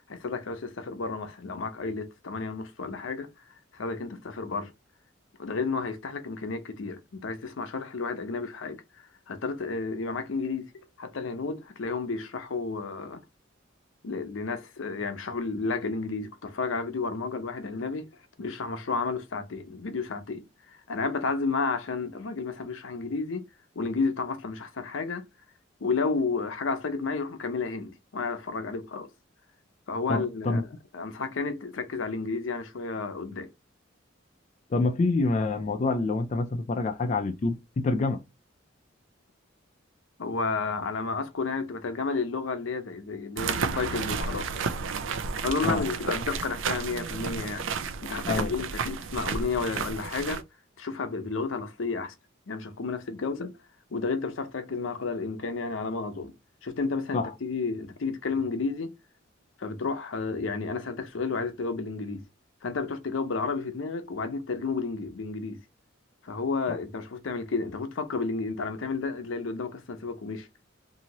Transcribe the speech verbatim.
هيساعدك لو عايز تسافر بره مثلا، لو معاك ايلتس تمانية ونص ولا حاجه هيساعدك انت تسافر بره. وده غير انه هيفتح لك امكانيات كتير. انت عايز تسمع شرح لواحد اجنبي في حاجه هتضطر يبقى معاك انجليزي. حتى الهنود هتلاقيهم بيشرحوا لناس يعني بيشرحوا اللهجه الانجليزي. كنت اتفرج على فيديو برمجه لواحد اجنبي بيشرح مشروع عمله في ساعتين، فيديو ساعتين. انا قاعد بتعذب معاه عشان الراجل مثلا بيشرح انجليزي والانجليزي بتاعه اصلا مش احسن حاجه، ولو حاجه عصلجت معايا يروح مكملها هندي وانا اتفرج عليه وخلاص. فهو انصحك يعني تركز على الانجليزي يعني شويه قدام. طب ما في موضوع لو انت مثلا تتفرج على حاجه على اليوتيوب في ترجمه. هو على ما اذكر يعني بتبقى ترجمه للغه اللي هي زي زي اللي هي السبتايتلز وخلاص. اظن ان بتبقى الدقه نفسها مية في المية يعني. ايوه انت تسمع اغنيه ولا ولا حاجه تشوفها بلغتها الاصليه احسن، يعني مش هتكون بنفس الجوده، وده غير انت مش هتعرف تركز معاها قدر الامكان يعني على ما اظن. شفت انت مثلا انت صح بتيجي انت بتيجي تتكلم انجليزي فبتروح يعني انا سالتك سؤال وعايزك تجاوب بالانجليزي، فانت بتروح تجاوب بالعربي في دماغك وبعدين تترجمه بالإنج- بالانجليزي. فهو صح انت مش المفروض تعمل كده، انت المفروض تفكر بالانجليزي. انت لما تعمل ده تلاقي اللي قدامك اصلا سيبك ومشي.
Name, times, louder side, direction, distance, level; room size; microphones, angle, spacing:
voice 1, 0.0-3.3 3.7-4.7 5.4-10.7 11.0-13.2 14.0-18.1 18.4-23.5 23.8-25.2 25.8-29.1 29.9-30.6 30.9-33.5 40.2-44.5 45.4-47.6 48.0-50.4 50.8-52.1 52.5-53.5 53.9-56.3 56.6-58.9 59.6-62.2 62.6-65.6 66.2-70.5, left 4 dB, 75° left, 0.6 m, -31 dB
voice 2, 30.1-30.6 34.7-38.2 45.6-45.8 48.3-48.5 57.1-57.3, left 3 dB, 35° left, 0.3 m, -27 dB
Walking to Palas de Rei, 43.4-50.4, right 5 dB, 75° right, 0.4 m, -32 dB
2.9 x 2.7 x 2.7 m
head